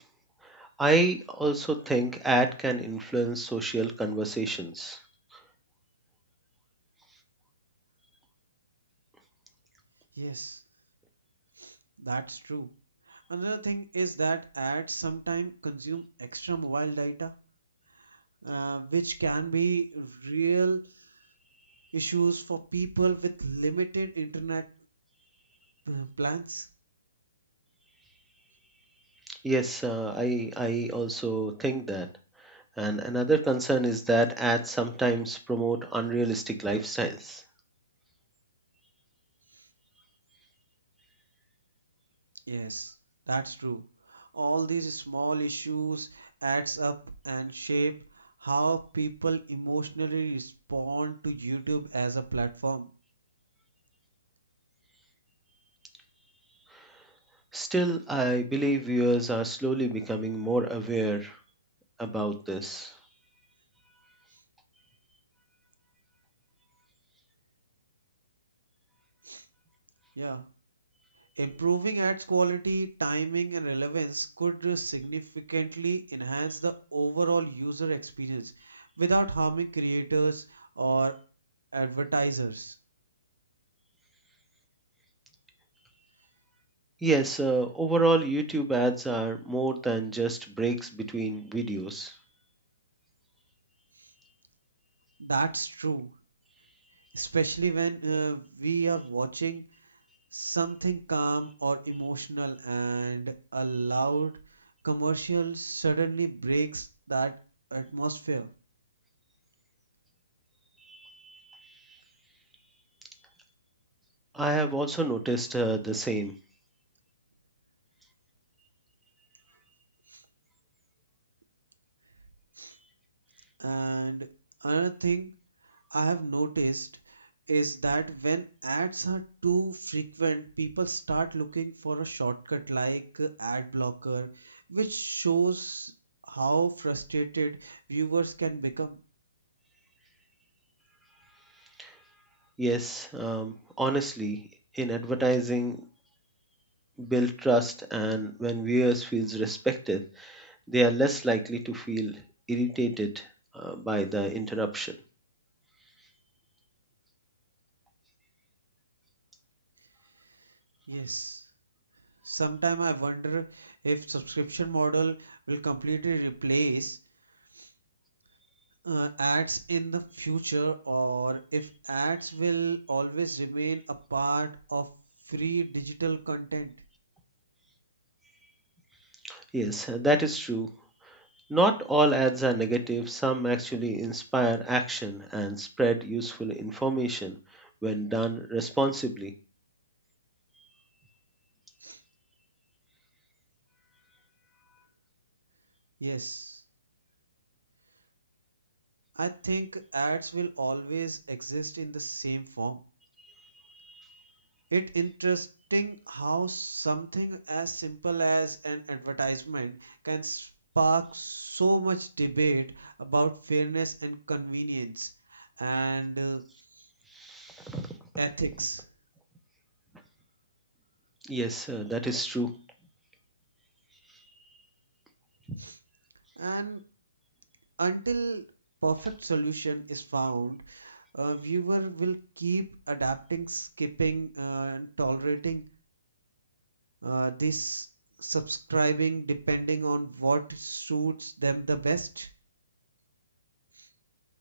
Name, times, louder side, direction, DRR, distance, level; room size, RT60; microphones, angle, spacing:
voice 1, 0.5-5.0 5.3-5.4 29.4-32.1 32.4-37.4 56.7-56.9 57.5-61.4 62.0-63.0 87.0-92.1 110.9-111.7 114.3-116.3 141.8-142.0 142.6-144.4 144.7-145.8 147.0-152.2 152.5-153.3 153.5-154.9 179.3-180.7 181.0-181.2 181.5-187.4 187.8-189.3 203.9-204.0 217.1-217.9 221.2-222.5, right 2 dB, 5° right, 5 dB, 0.6 m, -28 dB
voice 2, 10.2-10.6 11.6-12.7 13.1-17.3 18.4-20.8 21.9-24.6 25.9-26.7 42.5-42.9 43.3-43.8 44.1-46.9 47.2-52.9 69.3-69.4 70.2-70.4 71.4-81.1 81.7-82.7 95.2-96.1 97.1-99.6 100.3-104.3 104.8-107.3 107.7-108.5 122.6-122.7 123.6-124.3 124.6-125.3 125.9-135.9 136.3-139.0 160.9-161.5 162.2-167.0 167.5-167.7 168.8-173.8 174.1-174.9 175.3-176.7 191.8-192.0 196.0-196.6 199.2-202.8 204.7-210.5 210.8-216.4 218.2-218.8 225.6-225.8 226.4-226.8 227.8-228.4 228.8-235.6 237.0-237.9 238.2-242.3, right 4 dB, 85° right, 11 dB, 0.4 m, -29 dB
3.2 x 2.8 x 3.9 m, 0.36 s
hypercardioid pair, 135°, 0 cm